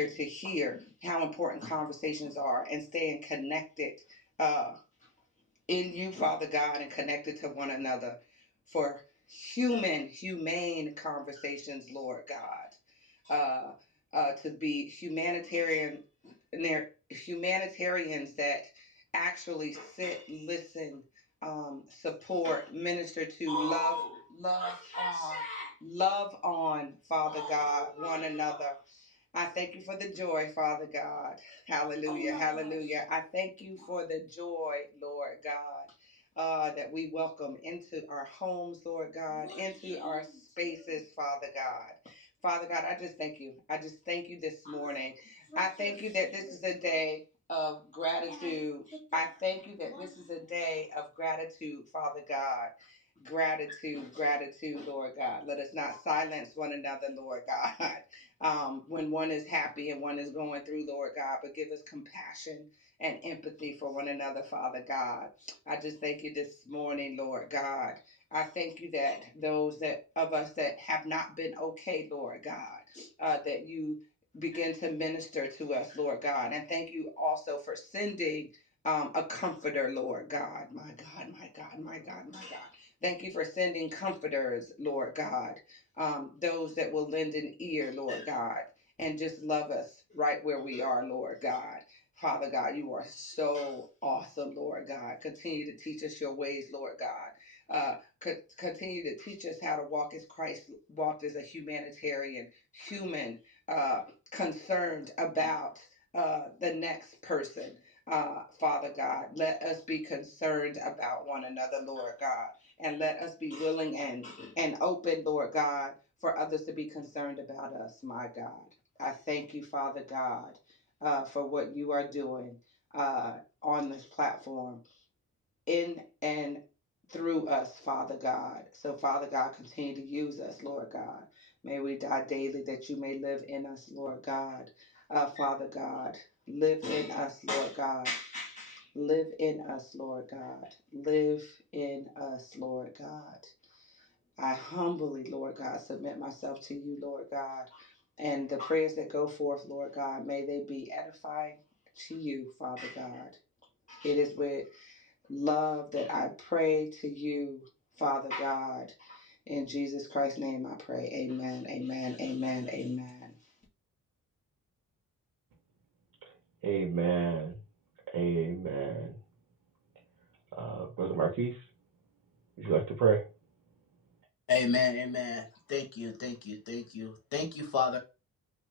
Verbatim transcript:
to hear how important conversations are and staying connected uh, in you, Father God, and connected to one another for human, humane conversations, Lord God, uh, uh, to be humanitarian, humanitarians that actually sit, listen, um, support, minister to, love, love on, love on, Father God, one another. I thank you for the joy, Father God. Hallelujah, hallelujah. I thank you for the joy, Lord God, uh, that we welcome into our homes, Lord God, into our spaces, Father God. Father God, I just thank you. I just thank you this morning. I thank you that this is a day of gratitude. I thank you that this is a day of gratitude, Father God. Gratitude, gratitude, Lord God. Let us not silence one another, Lord God, um, when one is happy and one is going through, Lord God, but give us compassion and empathy for one another, Father God. I just thank you this morning, Lord God. I thank you that those that of us that have not been okay, Lord God, uh, that you begin to minister to us, Lord God. And thank you also for sending um, a comforter, Lord God. My God, my God, my God, my God. Thank you for sending comforters, Lord God, um, those that will lend an ear, Lord God, and just love us right where we are, Lord God. Father God, you are so awesome, Lord God. Continue to teach us your ways, Lord God. Uh, co- continue to teach us how to walk as Christ walked as a humanitarian, human, uh, concerned about uh, the next person. Uh, Father God, let us be concerned about one another, Lord God. And let us be willing and, and open, Lord God, for others to be concerned about us, my God. I thank you, Father God, uh, for what you are doing uh, on this platform, in and through us, Father God. So, Father God, continue to use us, Lord God. May we die daily that you may live in us, Lord God. Uh, Father God, live in us, Lord God. Live in us, Lord God. Live in us, Lord God. I humbly, Lord God, submit myself to you, Lord God. And the prayers that go forth, Lord God, may they be edifying to you, Father God. It is with love that I pray to you, Father God. In Jesus Christ's name I pray. Amen, amen, amen, amen. Amen. Amen. Uh, Brother Marquise, would you like to pray? Amen, amen. Thank you, thank you, thank you. Thank you, Father.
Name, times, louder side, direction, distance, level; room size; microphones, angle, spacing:
voice 1, 0.0-4.8 5.7-8.1 8.7-9.0 9.3-12.7 13.2-13.7 14.1-18.9 19.1-21.0 21.4-29.1 29.3-35.9 36.4-47.2 47.5-62.6 63.0-68.0 68.3-73.9 74.3-78.5 78.8-88.7 89.0-102.5 102.7-103.4 103.7-105.9 106.1-107.8 108.1-112.5 112.8-115.9 116.2-118.6 119.0-120.5 121.0-122.6 122.9-124.8 125.7-126.6 127.1-143.5 144.4-147.9 148.2-151.6 151.9-153.3 153.9-155.0 155.3-157.6 158.0-163.3, left 2 dB, 20° left, 1.3 m, -34 dB
voice 2, 166.6-167.5 168.1-169.1 170.6-171.6 172.6-173.2, right 6 dB, 90° right, 0.7 m, -30 dB
voice 3, 174.5-178.0, left 6 dB, 80° left, 1.0 m, -31 dB
3.3 x 2.3 x 3.1 m
cardioid pair, 95°, 35 cm